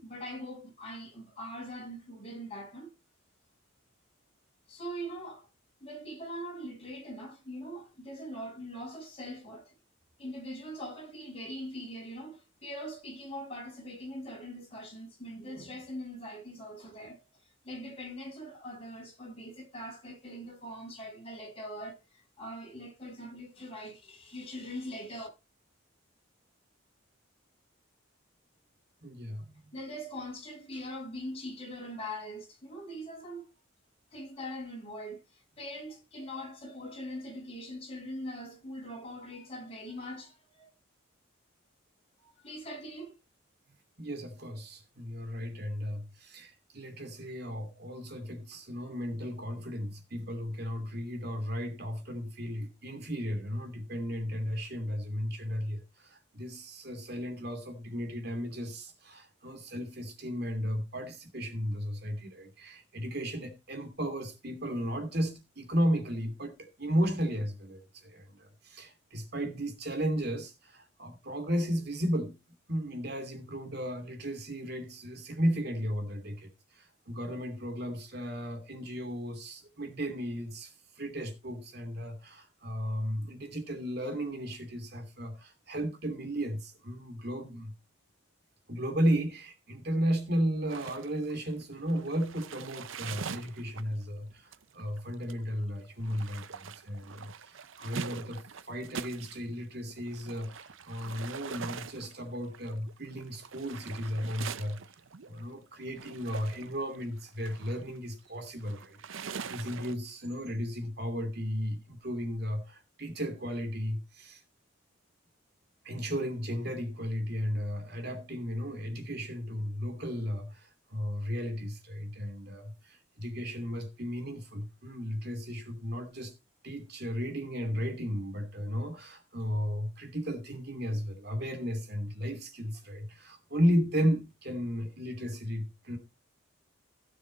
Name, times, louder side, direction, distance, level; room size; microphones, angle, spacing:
voice 1, 0.0-2.9 4.7-5.5 5.8-9.7 10.2-17.2 17.6-25.3 29.7-33.5 34.1-40.7 42.2-43.1, equal, 30° left, 6.2 m, -42 dB
voice 2, 29.0-29.5 44.0-72.4 72.7-87.7 88.7-104.8 105.3-114.4 115.8-126.3 126.6-136.0, equal, 50° right, 2.7 m, -34 dB
sound 1, 90.7-99.5 99.9-109.9, right 6 dB, 70° right, 0.7 m, -43 dB
16.5 x 7.0 x 4.1 m
head